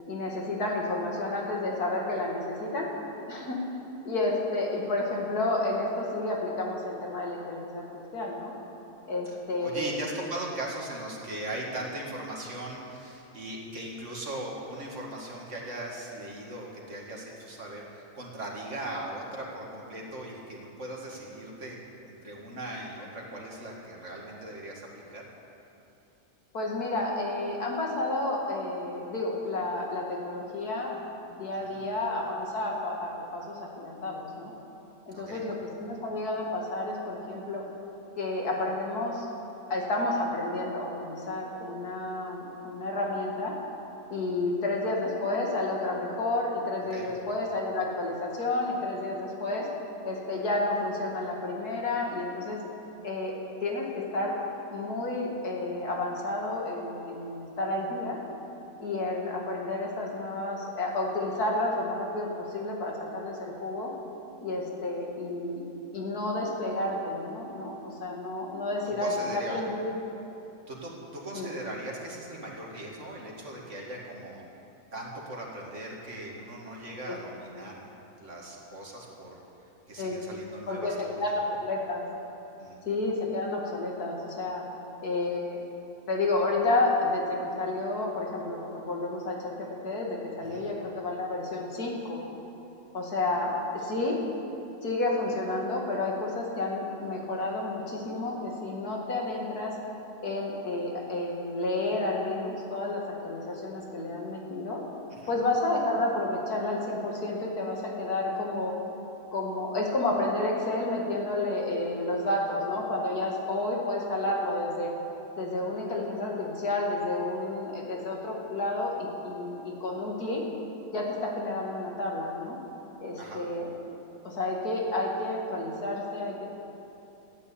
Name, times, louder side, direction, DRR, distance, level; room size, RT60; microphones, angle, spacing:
voice 1, 0.1-2.9 3.3-3.6 4.0-7.9 8.1-8.5 9.1-9.9 26.5-30.9 31.3-34.5 35.1-37.6 38.2-39.3 39.7-43.5 44.1-49.7 50.0-52.6 53.0-53.3 53.6-53.8 54.1-54.4 54.7-58.2 58.8-63.9 64.4-65.6 65.9-69.9 71.3-71.6 77.1-77.2 80.0-80.2 80.7-81.3 81.6-82.0 82.9-84.6 85.0-85.6 86.1-92.2 92.9-94.2 94.8-99.7 100.2-104.8 105.3-108.7 109.3-114.9 115.4-120.4 120.9-122.6 123.0-123.7 124.2-126.5, left 2 dB, 85° left, -2 dB, 2.6 m, -30 dB
voice 2, 9.3-21.8 22.1-25.2 31.7-31.8 35.1-35.4 46.9-47.1 68.8-69.6 70.7-74.4 74.9-77.8 78.2-79.4 79.9-81.2 82.6-82.8 90.4-90.6 105.1-105.4 123.2-123.4, right 1 dB, 50° right, -2 dB, 2.5 m, -39 dB
13.5 x 9.7 x 8.5 m, 2.9 s
omnidirectional pair, 1.6 m